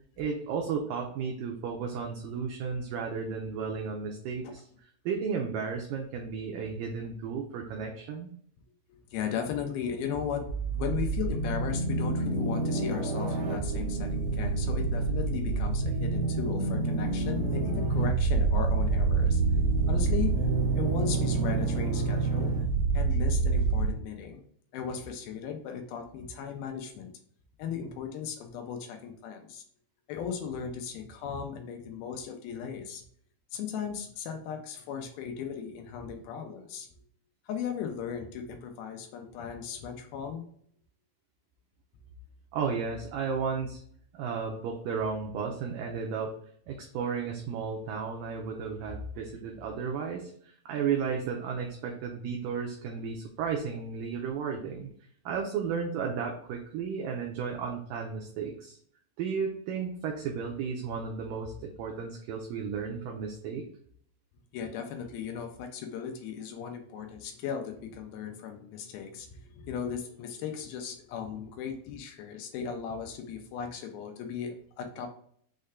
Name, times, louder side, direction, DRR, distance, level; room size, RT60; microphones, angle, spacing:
voice 1, 0.2-4.6 5.1-8.3 42.5-43.8 44.1-46.3 46.7-54.9 55.3-58.8 59.2-63.6, right 6 dB, 80° right, 0 dB, 1.9 m, -33 dB
voice 2, 8.9-19.4 19.9-22.5 22.9-24.4 24.7-27.1 27.6-29.6 30.1-33.1 33.5-36.9 37.5-40.4 64.5-75.1, left 7 dB, 85° left, 4 dB, 2.3 m, -37 dB
sound 1, 10.2-23.9, right 3 dB, 65° right, 2.6 m, -27 dB
6.4 x 2.2 x 3.5 m, 0.63 s
omnidirectional pair, 4.4 m